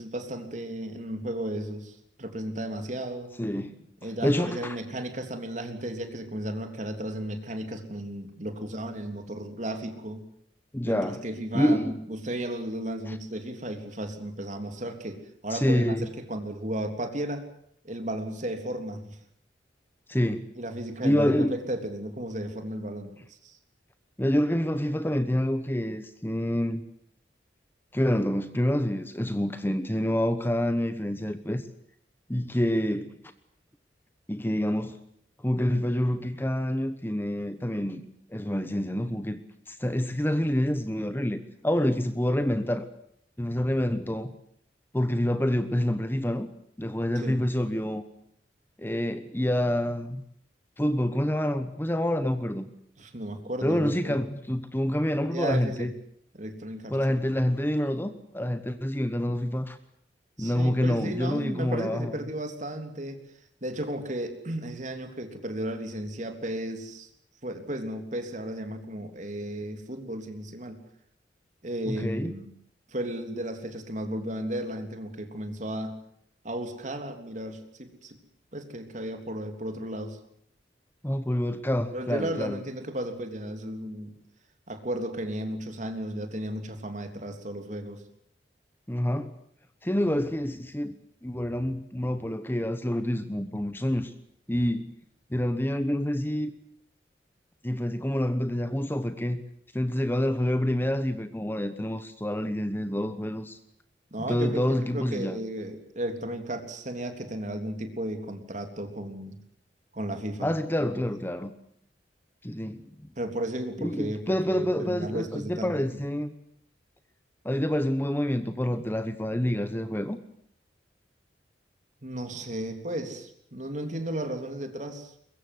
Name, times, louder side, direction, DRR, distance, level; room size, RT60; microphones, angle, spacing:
voice 1, 0.0-3.3 4.0-10.2 10.9-17.4 17.8-19.2 20.6-23.6 47.1-47.4 53.0-54.1 55.3-55.9 56.3-57.0 60.4-63.2 63.6-67.1 67.4-70.8 71.6-72.5 72.9-75.9 76.4-78.2 78.5-80.2 81.9-84.1 84.7-88.0 104.1-109.4 109.9-110.5 110.8-111.0 113.2-116.0 122.0-125.1, right 1 dB, 45° right, 6 dB, 3.4 m, -34 dB
voice 2, 3.4-3.9 4.2-4.8 10.7-11.2 11.5-12.0 13.1-13.2 15.5-16.1 20.1-20.5 21.0-21.6 24.2-26.8 27.9-31.7 32.3-33.2 34.3-35.0 35.4-42.9 43.4-44.3 44.9-46.5 46.8-48.0 48.8-50.2 50.8-52.7 53.6-55.9 56.9-59.8 60.4-62.2 71.9-72.3 81.0-82.6 88.9-89.3 89.8-90.9 91.2-94.1 94.5-94.8 95.3-96.5 97.6-99.4 99.7-103.6 104.3-105.4 110.4-111.5 112.4-112.8 113.8-116.3 117.4-120.2, left 1 dB, 10° left, 10 dB, 1.1 m, -27 dB
23.0 x 22.0 x 8.0 m, 0.67 s
head